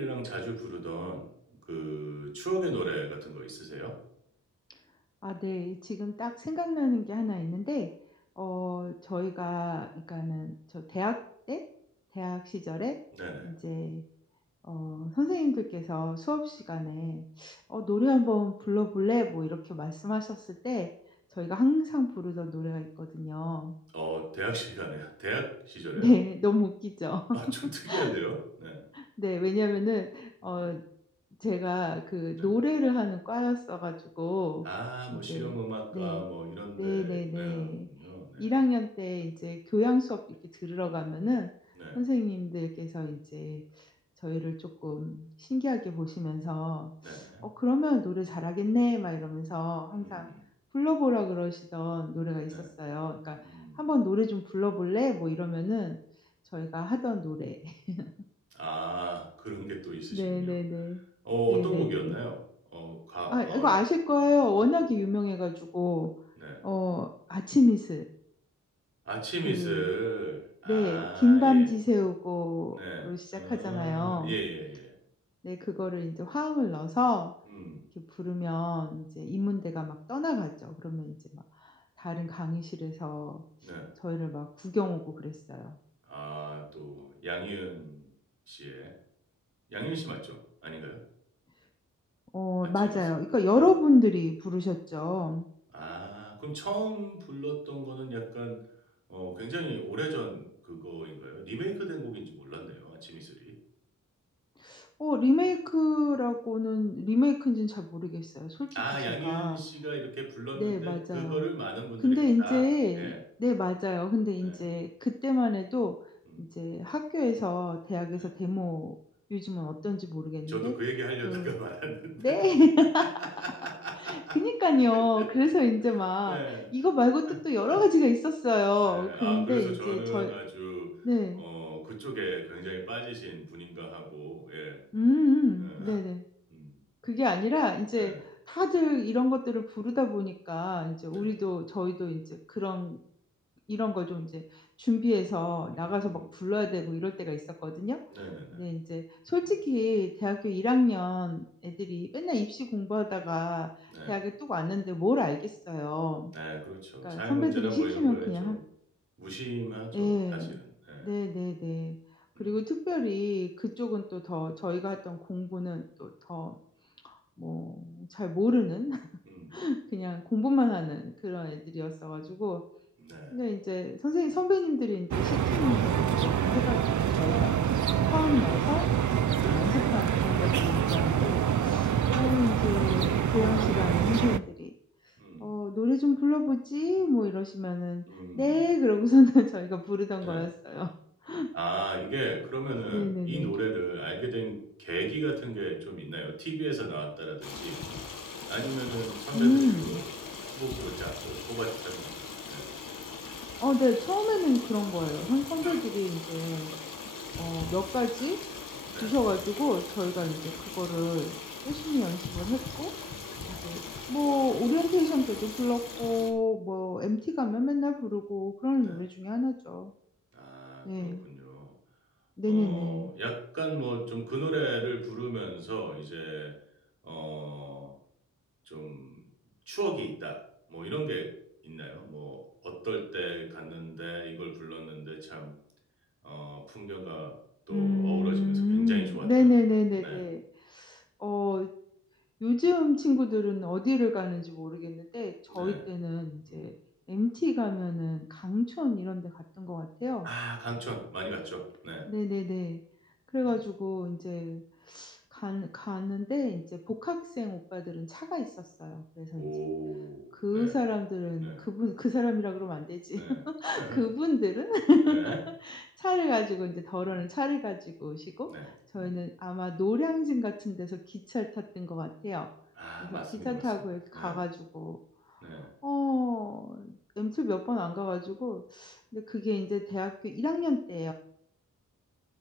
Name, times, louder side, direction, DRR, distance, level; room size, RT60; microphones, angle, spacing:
voice 1, 0.0-3.9 13.1-13.5 23.9-26.1 27.3-28.9 30.5-30.7 32.4-32.5 34.6-38.5 41.8-42.0 47.0-47.5 49.9-50.4 52.5-52.7 53.3-53.8 58.5-60.6 61.2-62.4 62.7-63.7 66.4-66.6 69.1-71.7 72.7-74.9 77.5-77.8 83.6-83.9 86.1-88.1 88.5-88.9 89.7-91.0 92.6-93.1 93.6-93.7 95.7-98.6 99.1-103.5 108.7-112.6 112.9-113.2 114.4-114.6 116.3-116.5 118.2-118.3 120.5-122.4 123.3-124.4 124.9-125.3 126.2-126.9 127.3-127.4 127.6-127.8 128.8-130.9 131.3-134.8 135.6-136.0 136.5-136.8 137.9-138.2 141.1-141.3 145.7-146.3 148.1-148.6 153.9-154.2 156.3-158.6 159.2-161.1 162.4-162.6 169.2-169.5 173.0-173.4 174.3-174.4 179.4-179.7 181.8-182.1 185.2-185.5 188.1-188.7 190.2-190.5 191.5-197.8 198.5-200.1 200.4-202.2 202.5-202.7 205.6-205.8 206.3-206.7 208.2-208.3 208.9-209.1 210.1-210.3 213.2-213.5 218.8-219.0 220.3-221.7 222.4-226.5 227.0-227.9 228.7-229.2 229.7-230.4 230.7-231.3 231.6-235.5 236.2-237.3 237.7-239.5 240.0-240.2 245.5-245.9 246.5-246.7 250.2-252.1 253.4-253.6 259.4-260.8 261.4-261.6 263.1-263.5 263.7-264.1 265.0-265.4 267.0-267.2 268.5-268.7 269.0-269.2 272.7-273.8 274.1-274.4 275.4-275.7, right 2 dB, 45° right, 1 dB, 3.5 m, -36 dB
voice 2, 5.2-7.9 8.4-11.2 11.5-11.6 12.1-12.9 13.4-14.0 14.7-20.9 21.4-23.7 26.0-27.2 27.9-28.1 28.9-30.8 31.4-34.7 35.1-35.6 35.9-36.3 36.8-37.9 38.4-40.2 40.6-41.5 41.9-43.9 44.2-44.5 44.8-50.3 50.7-56.0 56.5-58.0 60.1-61.0 61.5-62.1 63.3-66.1 66.6-68.0 69.5-69.8 70.7-72.8 73.0-74.3 75.4-77.3 78.2-81.7 82.0-83.4 84.0-85.8 92.3-95.4 104.6-108.7 109.2-109.6 110.6-111.4 112.0-113.1 113.4-115.9 116.4-118.9 119.3-120.7 121.2-121.5 122.2-123.0 124.0-130.3 131.0-131.5 134.9-136.2 137.0-143.0 143.7-148.0 148.5-156.3 157.0-158.6 159.9-160.5 161.0-162.0 162.4-166.5 167.0-169.0 169.5-172.6 173.3-178.8 179.2-184.7 185.4-190.9 191.2-191.5 192.9-193.5 199.3-200.0 203.2-207.1 207.4-208.4 209.0-211.3 211.6-212.9 213.5-213.8 214.1-219.9 220.9-221.2 222.4-223.1 237.7-241.7 242.4-246.7 247.1-250.3 252.1-252.8 253.3-258.5 258.8-259.5 260.4-265.4 265.6-272.5 273.0-273.2 273.4-275.0 275.8-281.1, left 2 dB, 15° left, 7 dB, 0.7 m, -29 dB
Town Square Ambience, 175.1-184.4, right 9 dB, 65° right, 0.5 m, -26 dB
Stream, 197.4-216.3, left 5 dB, 85° left, 1.8 m, -40 dB
15.0 x 7.5 x 4.6 m, 0.69 s
wide cardioid pair, 135°, 32 cm